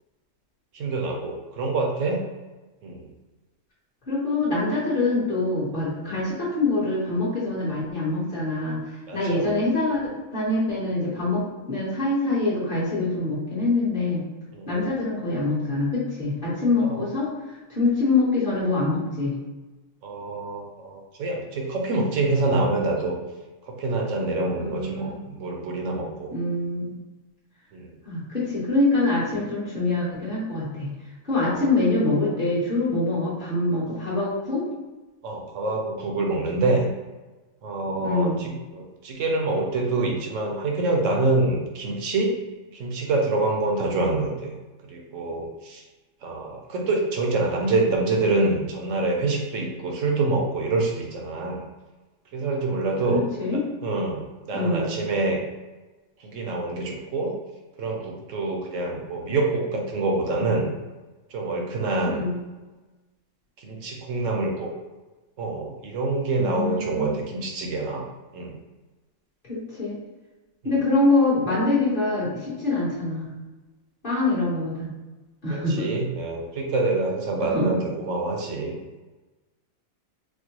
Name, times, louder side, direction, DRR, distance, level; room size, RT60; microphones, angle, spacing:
voice 1, 0.7-2.2 2.8-3.1 9.1-9.5 14.5-14.8 16.8-17.0 20.0-23.2 23.6-26.3 27.7-27.9 31.4-31.7 35.2-36.9 37.6-42.3 42.7-44.5 44.8-45.8 46.2-51.6 52.3-53.2 53.8-55.4 56.2-57.4 57.8-60.7 61.3-62.2 63.6-64.7 65.4-68.0 68.3-68.6 70.6-70.8 75.5-78.8, right 2 dB, 65° right, 1 dB, 0.9 m, -26 dB
voice 2, 4.1-14.2 14.7-19.3 24.5-25.2 26.3-26.9 28.0-30.9 31.2-34.6 38.0-38.4 53.1-53.6 54.5-54.8 62.1-62.4 66.4-67.1 69.4-70.0 70.6-73.3 74.0-74.9 75.4-75.9 77.4-77.8, left 2 dB, 40° left, -9 dB, 1.2 m, -25 dB
4.4 x 2.1 x 2.9 m, 1.2 s
omnidirectional pair, 1.5 m